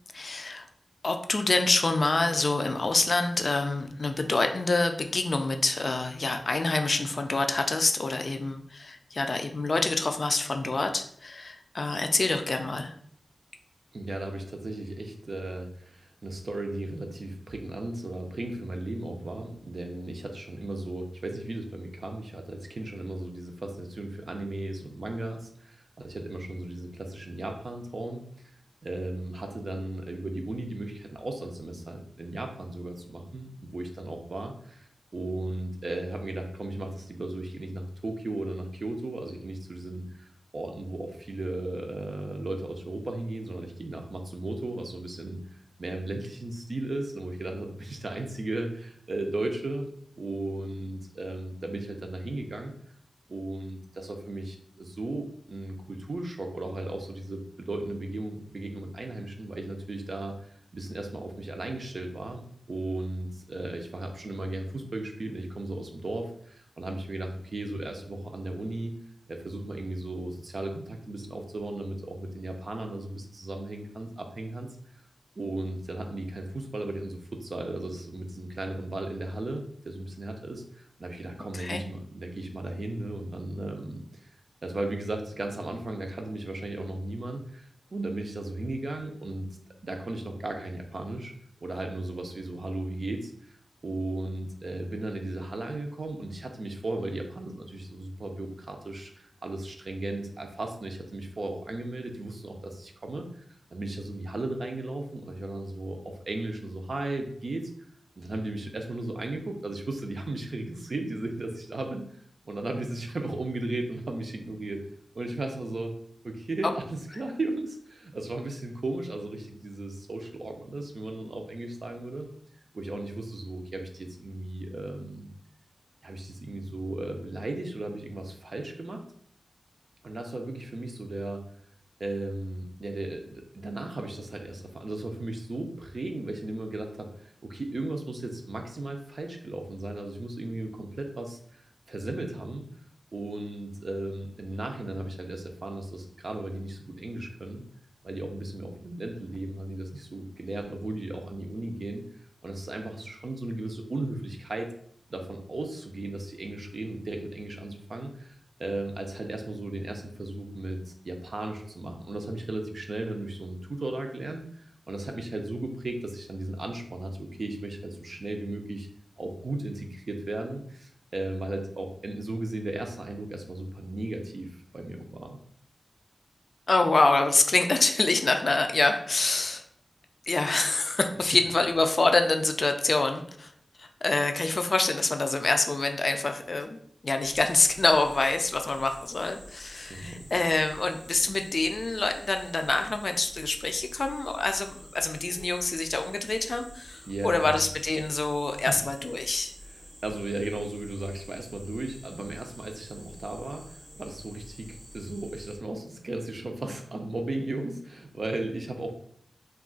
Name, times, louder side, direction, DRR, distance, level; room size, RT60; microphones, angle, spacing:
voice 1, 0.1-0.7 1.0-12.9 81.5-81.8 176.7-179.6 180.3-183.5 183.8-186.8 187.0-199.5, left 3 dB, 55° left, 6 dB, 0.3 m, -26 dB
voice 2, 13.9-28.2 28.8-34.9 35.1-40.3 40.5-45.4 45.8-49.9 50.2-52.7 53.3-62.4 62.7-68.9 69.3-74.7 75.4-84.3 84.6-89.5 89.8-91.3 91.6-93.6 93.8-103.4 103.7-107.7 108.2-112.2 112.4-114.8 115.1-116.0 116.2-116.8 117.1-122.3 122.7-125.3 126.0-129.0 130.0-131.5 132.0-137.1 137.4-142.6 143.1-147.6 148.0-152.0 152.4-154.8 155.1-158.3 158.6-168.9 169.2-175.4 189.9-190.3 197.1-197.6 198.7-198.8 200.0-208.9, right 2 dB, 60° right, 4 dB, 0.5 m, -35 dB
sound 1, 187.2-205.6, equal, 15° right, 0.7 m, -49 dB
2.4 x 2.3 x 3.7 m, 0.65 s
cardioid pair, 60°, 0 cm